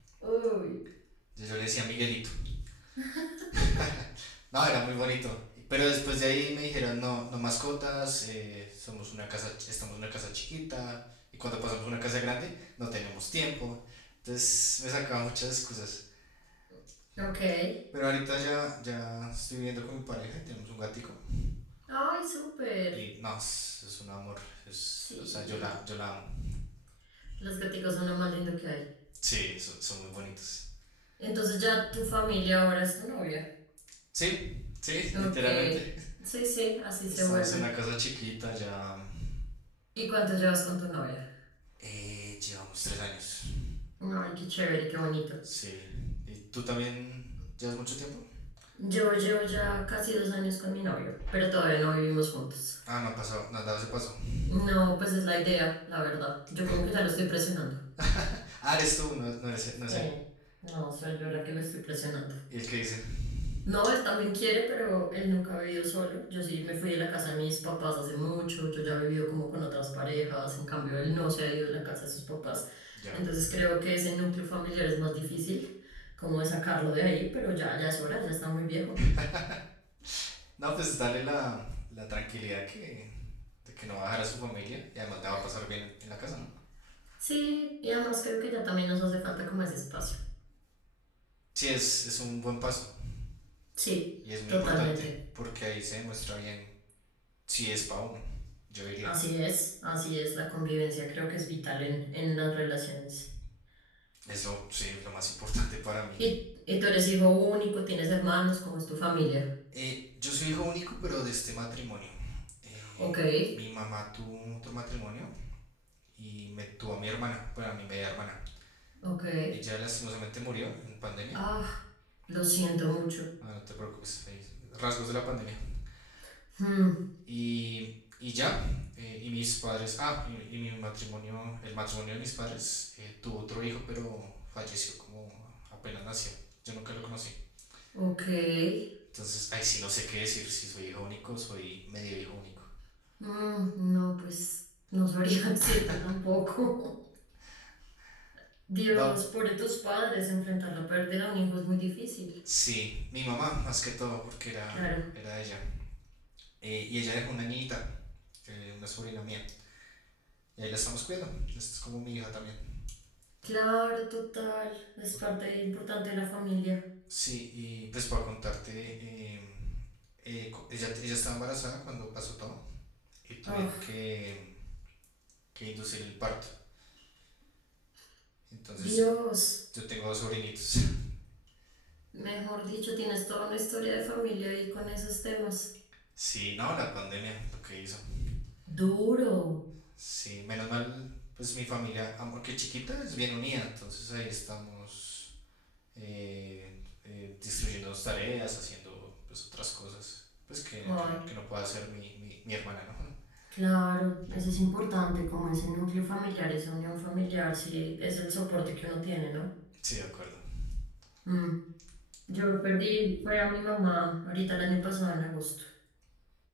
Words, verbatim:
Uy. Yo le decía Miguelito. No, era muy bonito. Pero después de ahí me dijeron, no, no mascotas, eh, somos una casa, estamos en una casa chiquita, y cuando pasamos a una casa grande no tenemos tiempo. Entonces me sacaba muchas excusas. Ok. Pero ahorita ya, ya estoy viviendo con mi pareja y tenemos un gatico. Ay, súper. Y no, es, es un amor. Es, sí. O sea, yo la, yo la amo. Los gaticos son lo más lindo que hay. Sí, son, son muy bonitos. Entonces ya tu familia ahora es tu novia. Sí, sí, okay. Literalmente. Sí, sí, así se vuelve. Estamos en una casa chiquita ya. ¿Y cuánto llevas con tu novia? Eh, llevamos tres años. Ay, qué chévere, qué bonito. Sí. ¿Y tú también llevas mucho tiempo? Yo llevo ya casi dos años con mi novio, pero todavía no vivimos juntos. Ah, no ha pasado, nada se pasó. No, pues es la idea, la verdad. Yo como que ya lo estoy presionando. Ah, eres tú, no, no eres no sé. Sí. No, soy yo la que lo estoy presionando. ¿Y él qué dice? No, él también quiere, pero él nunca ha vivido solo. Yo sí me fui de la casa de mis papás hace mucho, yo ya he vivido como con otras parejas, en cambio él no se ha ido de la casa de sus papás. Ya. Entonces creo que ese núcleo familiar es más difícil como de sacarlo de ahí, pero ya, ya es hora, ya está muy viejo. No, pues dale la, la tranquilidad que, de que no va a dejar a su familia y además te va a pasar bien en la casa, ¿no? Sí, y además creo que ya también nos hace falta como ese espacio. Sí, es, es un buen paso. Sí, y es muy totalmente importante porque ahí se demuestra bien si es para uno, yo diría. Así es, así es, la convivencia creo que es vital en, en las relaciones. Eso sí, es lo más importante para mí. ¿Y, y tú eres hijo único? ¿Tienes hermanos? ¿Cómo es tu familia? Eh, yo soy hijo único, pero de este matrimonio. Eh, ok. Mi mamá tuvo otro matrimonio y me tuvo a mi hermana, bueno, a mi media hermana. Ok. Ella lastimosamente murió en pandemia. Ah, lo siento mucho. No, no te preocupes, rasgos de la pandemia. Hmm. Y, y ya, eh, y mis padres, ah, y, y mi matrimonio, el matrimonio de mis padres eh, tuvo otro hijo, pero falleció como apenas nació. Yo nunca lo conocí. Ok. Entonces, ahí sí no sé qué decir, si soy hijo único o soy medio hijo único. Mm, no, pues no sabría decirte tampoco. Dios, no. Por tus padres, enfrentar la pérdida de un hijo es muy difícil. Sí, mi mamá más que todo, porque era, claro. Era ella. Eh, y ella dejó una niñita, eh, una sobrina mía. Y ahí la estamos cuidando. Esta es como mi hija también. Claro, total. Es parte importante de la familia. Sí, y pues para contarte, eh, eh, ella, ella estaba embarazada cuando pasó todo. Y tuve oh. que, que inducir el parto. Entonces, Dios. Yo tengo dos sobrinitos. Mejor dicho, tienes toda una historia de familia ahí con esos temas. Sí, no, la pandemia, lo que hizo. Duro. Sí, menos mal, pues mi familia, aunque chiquita, es bien unida, entonces ahí estamos eh, eh, distribuyendo tareas, haciendo pues otras cosas, pues que, que, que no pueda hacer mi, mi, mi hermana, ¿no? Claro, eso es importante, como ese núcleo familiar, esa unión familiar, sí, es el soporte que uno tiene, ¿no? Sí, de acuerdo. Mm. Yo perdí, fue a mi mamá ahorita el año pasado en agosto.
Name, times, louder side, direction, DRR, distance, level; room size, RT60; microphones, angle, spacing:
voice 1, 0.2-0.8 3.0-3.7 16.7-16.8 17.2-17.8 21.9-23.0 25.1-25.6 27.4-28.8 31.2-33.5 35.1-35.8 36.3-37.6 40.0-41.4 44.0-45.4 48.8-52.8 54.5-57.8 59.9-60.2 60.6-62.4 63.7-79.0 87.2-90.2 93.8-94.1 94.5-95.1 99.0-103.2 106.2-106.3 106.7-109.5 112.8-113.5 119.0-119.6 121.3-121.8 122.3-123.3 126.2-127.0 137.9-138.9 143.2-144.6 144.9-146.9 148.7-152.4 154.7-155.0 163.4-166.8 173.4-173.9 178.8-179.6 182.1-185.7 188.7-189.6 200.8-201.2 203.5-209.5 211.2-211.6 212.3-215.7, right 1 dB, 65° right, -4 dB, 1.3 m, -31 dB
voice 2, 1.4-3.0 3.5-5.4 5.7-16.3 17.1-17.2 17.9-21.5 22.9-26.6 27.3-27.4 29.2-30.6 34.1-35.9 36.2-36.3 37.1-39.4 41.8-43.8 45.4-48.4 51.3-51.4 52.9-54.6 56.6-56.8 58.0-60.1 62.5-63.7 73.0-73.2 79.0-79.6 80.0-83.3 83.8-86.5 86.8-87.2 90.0-90.1 91.6-93.3 94.2-95.0 95.3-96.7 97.5-98.4 98.7-99.1 104.3-106.2 109.7-113.1 113.6-115.5 116.2-118.8 119.5-121.4 123.4-126.4 127.3-127.9 128.2-136.3 136.6-137.3 137.7-137.9 139.1-142.7 145.6-146.0 147.4-148.3 149.0-149.1 152.4-154.9 155.1-155.8 156.6-158.0 158.4-159.9 160.6-162.8 167.1-169.8 170.2-172.8 173.2-174.7 175.6-176.5 176.8-177.1 178.5-179.0 179.7-181.1 186.2-188.4 190.0-195.3 195.9-196.7 197.0-200.2 200.5-200.9 201.3-203.6 209.8-210.8, equal, 15° right, -4 dB, 0.9 m, -36 dB
4.5 x 2.2 x 4.6 m, 0.62 s
head